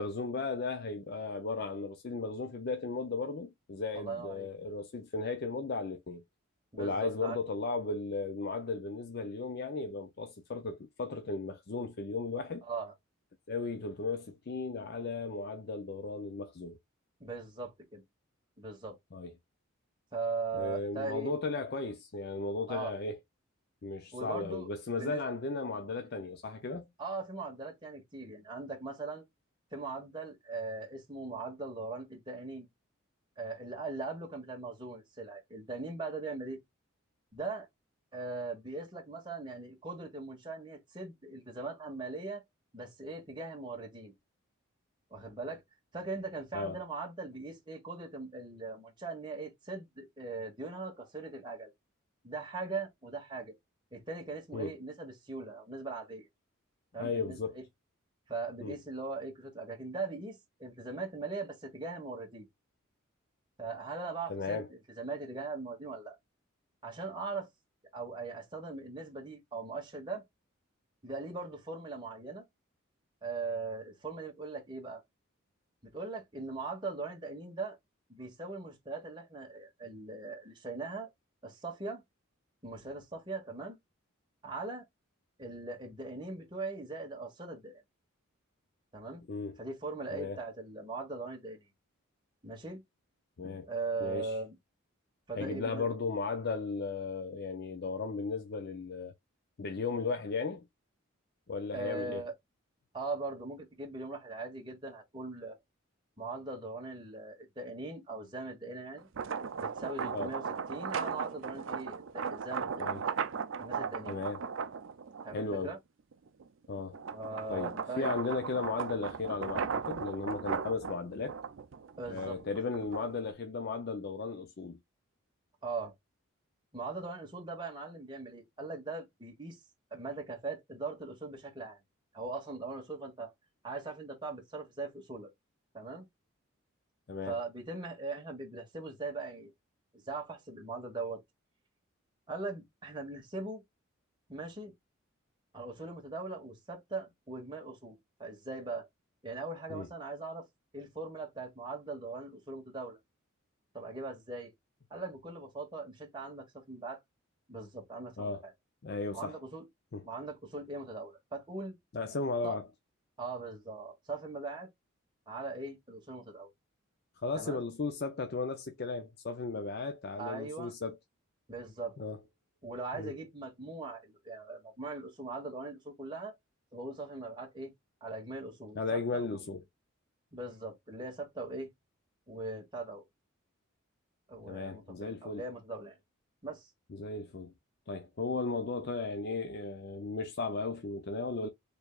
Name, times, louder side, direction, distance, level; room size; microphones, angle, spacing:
voice 1, 0.0-6.2 6.8-12.6 13.5-16.8 19.1-19.3 20.5-23.2 23.8-26.9 46.5-46.8 54.5-54.7 57.0-57.6 58.6-58.8 64.3-64.7 89.3-89.6 90.1-90.4 93.4-93.7 94.0-94.4 95.4-99.1 99.6-100.6 101.5-102.2 110.1-110.3 112.8-113.0 114.1-114.4 115.3-115.7 116.7-117.0 117.5-121.3 122.1-124.8 137.1-137.4 149.7-149.9 158.2-158.4 158.8-159.4 159.9-160.1 161.9-162.6 167.2-171.0 172.0-172.2 172.9-173.1 178.8-179.6 184.5-185.4 186.9-187.5 187.9-191.5, left 4 dB, 50° left, 0.5 m, -35 dB
voice 2, 3.9-4.5 6.7-7.4 12.7-12.9 17.2-18.0 18.6-19.0 20.1-21.3 22.7-22.9 24.1-24.7 25.0-25.2 26.0-26.1 27.0-29.2 29.7-32.7 33.4-36.6 37.3-37.7 38.1-42.4 42.7-44.1 45.1-45.6 45.9-51.7 52.2-53.5 53.9-56.3 56.9-57.6 58.3-62.5 63.6-66.2 66.8-67.5 67.9-70.2 71.0-72.4 73.2-75.0 75.8-77.8 78.1-81.1 81.4-82.0 82.6-83.8 84.4-84.8 85.4-87.8 88.9-89.2 89.6-91.7 92.4-92.8 93.7-94.6 95.3-95.9 101.7-102.3 102.9-105.6 106.2-109.1 109.6-110.4 110.7-112.9 113.6-114.3 115.2-115.8 117.1-118.1 122.0-122.6 125.6-125.9 126.7-129.6 129.9-131.8 132.1-133.3 133.6-135.3 135.7-136.0 137.3-139.5 139.9-141.2 142.3-143.6 144.3-144.7 145.5-148.9 149.2-150.5 150.7-153.0 153.7-154.5 154.9-157.0 157.5-158.5 159.1-159.7 160.0-161.7 162.4-162.6 163.2-164.7 165.3-166.5 167.3-167.6 170.2-170.7 171.5-172.0 172.6-176.3 176.7-177.7 178.0-179.4 180.3-181.7 182.3-183.0 184.3-186.0 186.4-186.7, right 3 dB, 20° right, 1.3 m, -40 dB
sound 1, 109.0-115.6 116.1-123.3, right 6 dB, 65° right, 0.5 m, -37 dB
4.5 x 3.3 x 2.3 m
head